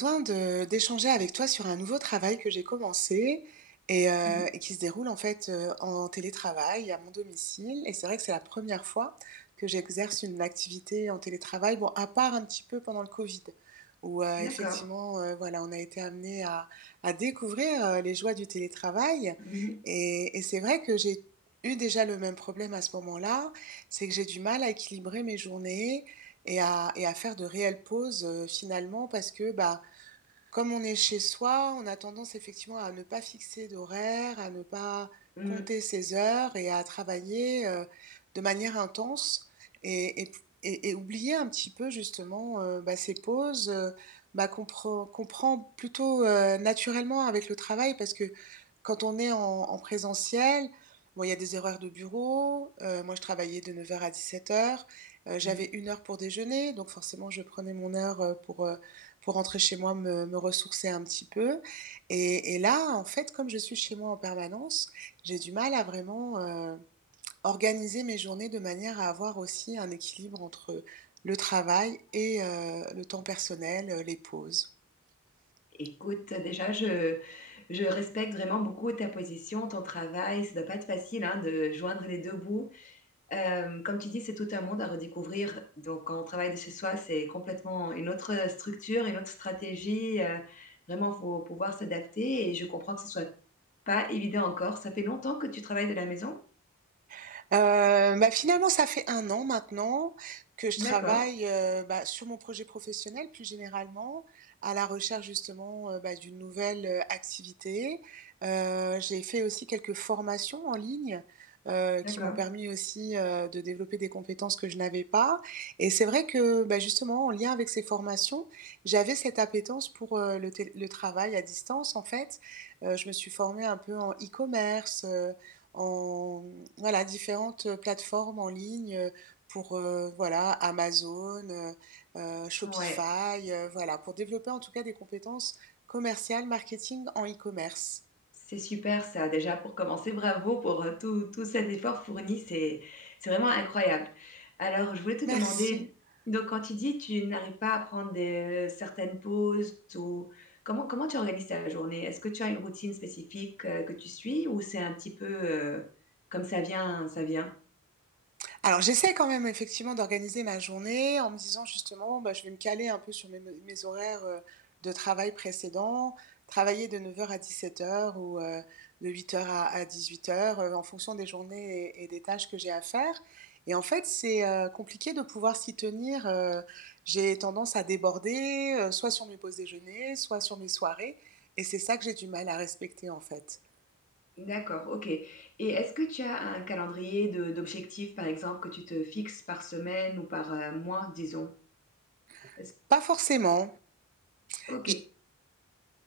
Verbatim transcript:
besoin de d'échanger avec toi sur un nouveau travail que j'ai commencé et Mmh heu mh. et qui se déroule en fait, heu, en télétravail à mon domicile et c'est vrai que c'est la première fois que j'exerce une activité en télétravail. Bon, à part un petit peu pendant le covid où, heu, D'accord. effectivement, heu, voilà, on a été amenés à à découvrir, heu, les joies du télétravail Mmh mh. et et c'est vrai que j'ai eu déjà le même problème à ce moment-là, c'est que j'ai du mal à équilibrer mes journées et à et à faire de réelles pauses, heu, finalement parce que, bah, comme on est chez soi, on a tendance effectivement à ne pas fixer d'horaire, à ne pas Mmh. compter ses heures et à travailler, heu, de manière intense et et p et et oublier un petit peu justement, heu, bah, ces pauses, heu, bah, qu'on prend qu'on prend plutôt, heu, naturellement avec le travail. Parce que quand on est en en présentiel, bon, il y a des horaires de bureau, heu, moi je travaillais de neuf heures à dix-sept heures, heu, j'avais Mmh. une heure pour déjeuner, donc forcément je prenais mon heure, heu, pour, heu, pour rentrer chez moi, me me ressourcer un petit peu et et là, en fait, comme je suis chez moi en permanence, j'ai du mal à vraiment, heu, organiser mes journées de manière à avoir aussi un équilibre entre le travail et heu, le temps personnel, heu, les pauses. Écoute, déjà, je je respecte vraiment beaucoup ta position, ton travail. Ça doit pas être facile, hein, de joindre les deux bouts. Hem, comme tu dis, c'est tout un monde à redécouvrir. Donc quand on travaille de chez soi, c'est complètement une autre, structure, une autre stratégie, heu, vraiment, faut pouvoir s'adapter et je comprends que ce soit pas évident encore. Ça fait longtemps que tu travailles de la maison? Heu, bah, finalement, ça fait un an maintenant que je D'accord. travaille, heu, bah, sur mon projet professionnel plus généralement, à la recherche justement, heu, bah, d'une nouvelle, heu, activité. Heu, j'ai fait aussi quelques formations en ligne, heu, qui m'ont D'accord. permis aussi, heu, de développer des compétences que je n'avais pas et c'est vrai que, bah, justement en lien avec ces formations, j'avais cette appétence pour, heu, le tél le travail à distance en fait. Heu, je me suis formée un peu en e-commerce, heu, en voilà, différentes plateformes en ligne, heu, pour, heu, voilà, Amazon, heu heu, Ouais. Shopify, heu, voilà, pour développer en tout cas des compétences commerciales, marketing en e-commerce. C'est super ça, déjà pour commencer, bravo pour, heu, tout tout cet effort fourni, c'est c'est vraiment incroyable. Alors je voulais te Merci. demander, donc quand tu dis tu n'arrives pas à prendre des, heu, certaines pauses ou comment comment tu organises ta journée? Est-ce que tu as une routine spécifique, heu, que tu suis ou c'est un petit peu, heu, comme ça vient, ça vient? Alors j'essaie quand même effectivement d'organiser ma journée en me disant justement, bah, je vais me caler un peu sur mes me mes horaires, heu, de travail précédents, travailler de neuf heures à dix-sept heures ou, heu, de huit heures à à dix-huit heures, heu, en fonction des journées et et des tâches que j'ai à faire et en fait, c'est, heu, compliqué de pouvoir s'y tenir, heu, j'ai tendance à déborder, heu, soit sur mes pauses déjeuner, soit sur mes soirées et c'est ça que j'ai du mal à respecter, en fait. D'accord, OK. Et est-ce que tu as un calendrier de d'objectifs, par exemple, que tu te fixes par semaine ou par, heu, mois, disons? Est-ce Pas forcément. J OK.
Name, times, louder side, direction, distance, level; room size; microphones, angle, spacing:
voice 1, 0.0-13.4 13.7-21.2 21.6-30.2 30.5-35.1 35.5-39.4 39.8-40.3 40.6-50.7 51.2-66.8 67.4-74.7 97.1-138.0 145.3-145.9 158.4-164.6 164.8-181.1 181.6-182.7 183.0-183.6 192.3-192.6 192.9-193.7 194.5-194.9, right 6 dB, 35° right, 0.3 m, -31 dB
voice 2, 14.4-14.8 19.5-19.8 35.4-35.7 55.4-55.6 75.8-83.0 83.3-93.3 93.9-96.4 100.8-101.2 112.0-112.4 132.6-133.0 138.5-145.9 146.3-155.8 156.3-157.5 184.4-191.5 192.6-192.7 194.7-194.9, left 1 dB, 35° left, 1.0 m, -33 dB
11.0 x 6.6 x 2.7 m
head